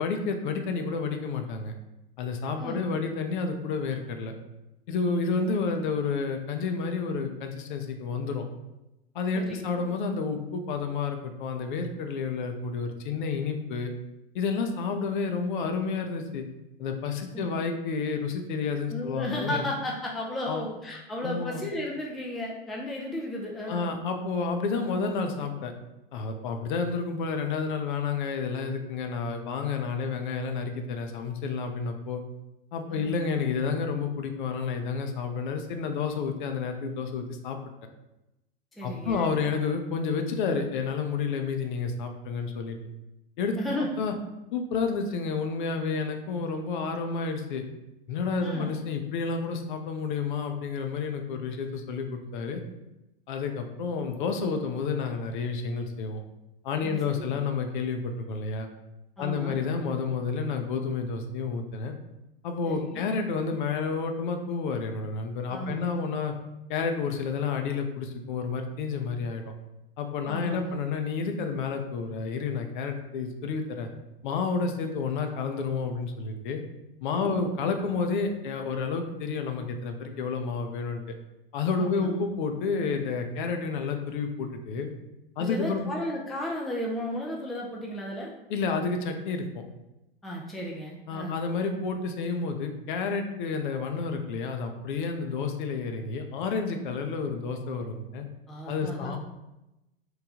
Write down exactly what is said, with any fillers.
வடிக்க வடி தண்ணி கூட வடிக்க மாட்டாங்க. அந்த சாப்பாடு, ம். வடி தண்ணி அது கூட வேர்க்கடல. இது இது வந்து அந்த ஒரு கஞ்சி மாரி ஒரு கன்சிஸ்டன்சிக்கு வந்துரும். அத எடுத்து கண்டிப்பா. சாப்பிடும்போது அந்த உப்பு பதமா இருக்கட்டும், அந்த வேர்க்கடலையில இருக்கக்கூடிய ஒரு சின்ன இனிப்பு, இதெல்லாம் சாப்பிடவே ரொம்ப அருமையா இருந்துச்சு. அந்த பசிச்ச வாய்க்கு ருசி தெரியாதுன்னு ம். சொல்லுவாங்கல்ல. அவ்ளோ ஆ அவ்ளோ ஆமா. பசியில இருந்திருக்கீங்க. கண்ணு இருட்டி இருக்குது. ஆ. ஆ அப்போ அப்படிதான் முதல் நாள் சாப்பிட்டேன். அ அப்ப அப்படிதான் இருந்திருக்கும் போல. இரண்டாவது நாள் வேணாங்க இதெல்லாம் எதுக்குங்க நான் வாங்க நானே வெங்காயம்லாம் நறுக்கி தரேன் சமைச்சிடலாம் அப்படின்னப்போ, அப்ப ம். இல்லங்க எனக்கு இதுதாங்க ரொம்ப பிடிக்கும். அதனால நான் இதாங்க சாப்பிடுவேன்னாரு. சரி நான் தோசை ஊத்தி அந்த நேரத்துக்கு தோசை ஊத்தி சாப்பிட்டேன். சரிங்க. அப்புறம் அவரு எனக்கு கொஞ்சம் வச்சுட்டாரு. என்னால முடியல மீதி நீங்க சாப்பிடுங்கன்னு சொல்லிட்டு. எடுத்து பார்த்தா சூப்பரா இருந்துச்சுங்க. உண்மையாவே எனக்கும் ரொம்ப ஆர்வமாயிடுச்சு. என்னடா இது ஆ. மனுஷன் இப்படியெல்லாம் கூட சாப்பிட முடியுமா? அப்படிங்கிற மாரி எனக்கு ஒரு விஷயத்த சொல்லிக் குடுத்தாரு. அதுக்கப்புறம் தோசை ஊத்தும்போது நாங்க நெறைய விஷயங்கள் செய்வோம். சரி, ஆனியன் சரி. தோசைலாம் நம்ம கேள்விப்பட்டுருக்கோம் இல்லையா? அந்த ஆமா. மாரி தான் மொத மொதல்ல நான் கோதுமை தோசையும் ஊத்துனேன். அப்போ சரி. கேரட் வந்து மேலோட்டமா தூவுவாரு என்னோட நண்பர். அப்ப என்ன ஆமா. ஆகும்னா, கேரட் ஒரு சிலதெல்லாம் அடியில புடிச்சுக்கும். ஒரு மாரி தீஞ்ச மாரி ஆயிடும். அப்ப நான் என்ன ஆமாமா. பண்ணேன்னா, "நீ எதுக்கு அது மேல தூவுற? இரு நான் கேரட் து துருவி தரேன். மாவோட சேர்த்து ஒண்ணா கலந்துருவோம்" அப்படின்னு சொல்லிட்டு, மாவு கலக்கும்போதே எ ஓரளவுக்கு தெரியும் நமக்கு எத்தன பேருக்கு எவ்வளோ மாவு வேணுன்ட்டு. அதோட போய் ஆமா. உப்பு போட்டு இந்த கேரட்டையும் நல்லா துருவி போட்டுட்டு, கொஞ்சம் ஏதாவது அதுக்கப்புறம் காரம் காரம் அந்த மொ மொளகாத்தூள் ஏதாவது போட்டீங்களா அதுல? இல்ல அதுக்கு சட்னி இருக்கும். ஆ சரிங்க. ஆ ஆ. அத மாரி போட்டு செய்யும்போது, கேரட் அந்த வண்ணம் இருக்கு இல்லையா? அது அப்படியே அந்த தோசையில இறங்கி, ஆரஞ்சு கலர்ல ஒரு தோசை வருங்க. அது ஆஹா! சா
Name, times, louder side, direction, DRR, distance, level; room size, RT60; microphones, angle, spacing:
voice 1, 0.0-1.7 2.2-4.4 4.9-8.5 9.1-13.9 14.3-16.4 16.8-19.7 20.4-20.6 21.2-21.6 23.7-25.7 26.1-32.2 32.7-37.6 38.8-42.8 43.4-43.6 44.0-44.1 44.5-47.6 48.1-52.6 53.3-56.2 56.6-58.7 59.2-61.9 62.4-66.3 66.7-69.4 70.0-73.9 74.2-76.6 77.0-81.0 81.5-84.9 85.4-85.9 88.5-89.7 91.1-98.3 98.7-99.2, left 5 dB, 55° left, 5 dB, 0.5 m, -30 dB
voice 2, 2.6-2.9 9.3-9.9 17.3-17.5 18.9-23.9 32.9-33.1 38.8-39.5 43.6-43.9 48.4-48.7 56.8-57.4 59.2-59.6 62.6-63.1 65.5-66.0 70.3-70.8 77.1-77.4 81.8-82.2 85.4-88.3 90.2-91.4 98.5-99.2, left 1 dB, ahead, -3 dB, 0.3 m, -34 dB
3.1 x 2.2 x 3.7 m, 0.96 s
figure-of-eight pair, 90°, 30 cm